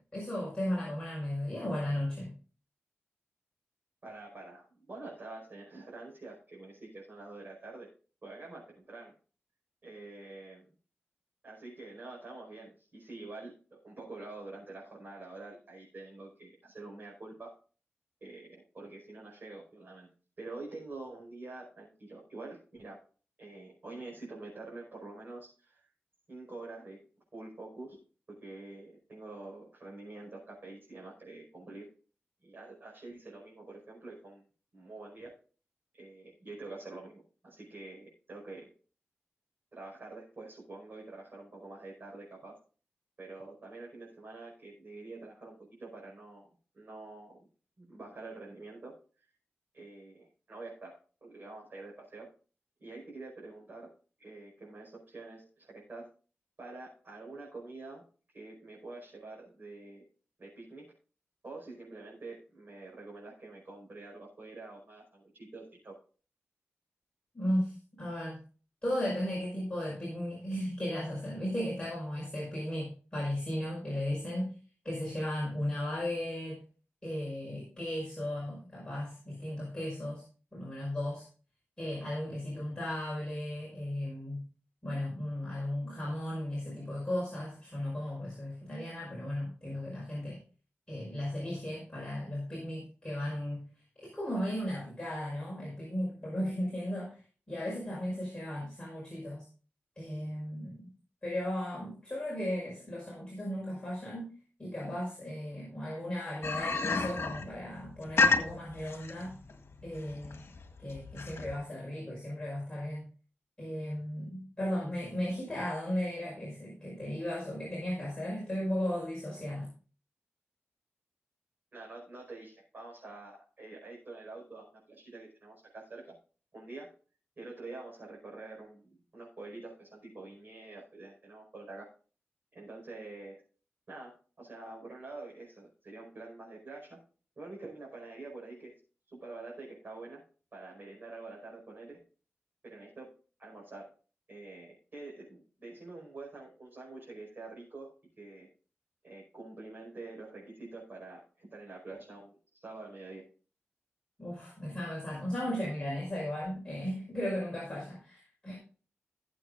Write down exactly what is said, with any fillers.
¿Eso ustedes van a comer al mediodía o a la noche? Para, para. Vos no estabas en Francia, que me decís que son las dos de la tarde, pues acá es más temprano. Eh, Así que no, estamos bien. Y sí, igual un poco lo hago durante la jornada laboral, ahí tengo que hacer un mea culpa, eh, porque si no, no llego, claramente. Pero hoy tengo un día tranquilo. Igual, mira, eh, hoy necesito meterle por lo menos cinco horas de full focus, porque tengo rendimientos, K P Is y demás que cumplir. Y a- ayer hice lo mismo, por ejemplo, y fue un muy buen día. Eh, y hoy tengo que hacer lo mismo. Así que tengo que trabajar después, supongo, y trabajar un poco más de tarde, capaz. Pero también el fin de semana que debería trabajar un poquito para no, no bajar el rendimiento, eh, no voy a estar, porque vamos a ir de paseo. Y ahí te quería preguntar eh, que me des opciones, ya que estás, para alguna comida que me pueda llevar de, de picnic, o si simplemente me recomendás que me compre algo afuera o más sanguchitos y chau. Mm, a ver, todo depende de qué tipo de picnic quieras hacer. Viste que está como ese picnic parisino que le dicen, que se llevan una baguette, eh, queso, capaz distintos quesos, por lo menos dos, eh, algún quesito untable, eh, bueno, un- algún jamón y ese tipo de cosas. Yo no como porque soy vegetariana, pero bueno, entiendo que la gente eh, las elige para los picnic que van. Es como medio una picada, ¿no? El picnic, por lo que entiendo. Y a veces también se llevan sanguchitos. Eh, pero yo creo que los sanguchitos nunca fallan y capaz eh, alguna variedad de queso como para ponerle un poco más de onda, eh, que, que siempre va a ser rico y siempre va a estar bien. Eh, Perdón, ¿me, me dijiste a dónde era que, se- que te ibas o qué tenías que hacer? Estoy un poco disociada. No, no, no te dije, vamos a, eh, a ir con el auto a una playita que tenemos acá cerca, un día, y el otro día vamos a recorrer un- unos pueblitos que son tipo viñedos que te- tenemos por acá. Entonces, nada, o sea, por un lado eso sería un plan más de playa. Igual viste que hay una panadería por ahí que es súper barata y que está buena para merendar algo a la tarde con él, pero necesito almorzar. Eh, ¿qué- decime un buen san- un sándwich que sea rico y que eh, cumplimente los requisitos para estar en la playa un sábado al mediodía. Uf, déjame pensar. Un sándwich de milanesa igual, eh, creo que nunca falla.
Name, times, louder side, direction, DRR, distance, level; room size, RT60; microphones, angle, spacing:
voice 1, 0.1-2.3 67.3-68.4 68.8-74.6 74.8-76.6 77.0-80.2 80.5-81.3 81.8-84.4 84.8-90.4 90.9-93.6 94.0-97.2 97.5-99.5 100.0-100.9 101.2-104.3 104.6-109.4 109.8-110.5 110.8-113.1 113.6-119.7 154.2-158.6, left 1 dB, 20° left, -5 dB, 5.5 m, -36 dB
voice 2, 4.0-7.9 8.2-9.1 9.8-10.7 11.4-13.6 13.8-17.5 18.2-20.1 20.4-23.0 23.4-25.8 26.3-27.0 27.3-28.0 28.3-31.9 32.4-34.4 34.7-35.3 35.9-38.7 39.7-42.5 43.2-46.5 46.7-47.5 47.8-49.0 49.7-52.3 52.8-53.9 54.2-56.1 56.6-58.0 58.3-60.0 60.4-60.9 61.4-65.9 121.7-126.1 126.5-126.9 127.4-131.9 132.5-133.4 133.9-137.0 137.4-138.7 139.1-140.2 140.5-142.0 142.6-143.1 143.4-143.9 144.3-147.9 148.2-148.5 149.0-153.2, right 3 dB, 50° right, -4 dB, 5.3 m, -47 dB
sound 1, 106.4-111.6, left 4 dB, 70° left, 1.8 m, -30 dB
19.0 x 7.8 x 2.6 m, 0.39 s
wide cardioid pair, 135°, 4 cm